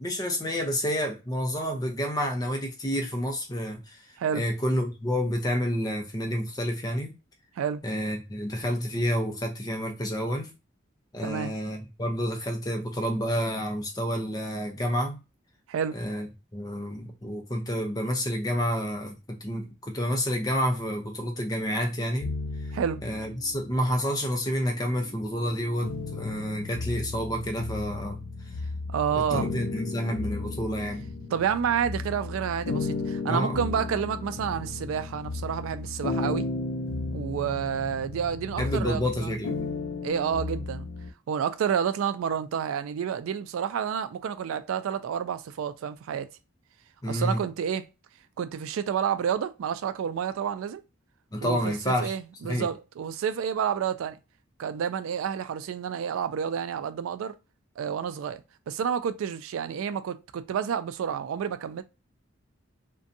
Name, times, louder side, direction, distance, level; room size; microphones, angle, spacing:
voice 1, 0.0-7.1 7.8-10.5 11.1-15.2 15.9-16.3 16.5-22.3 23.0-28.2 29.2-31.1 33.3-33.6 38.6-39.5 47.0-47.4 51.3-52.2 52.4-52.7, equal, 20° left, 0.5 m, -29 dB
voice 2, 11.2-11.5 15.7-16.0 22.7-23.0 28.9-29.5 31.3-36.5 37.1-39.4 40.0-40.9 41.3-46.3 47.1-47.9 48.4-50.8 51.4-54.2 54.6-57.4 57.8-61.8, right 7 dB, 90° right, 0.3 m, -29 dB
sound 1, 22.2-23.9 24.6-41.1, left 3 dB, 75° left, 0.4 m, -34 dB
2.6 x 2.2 x 2.6 m
head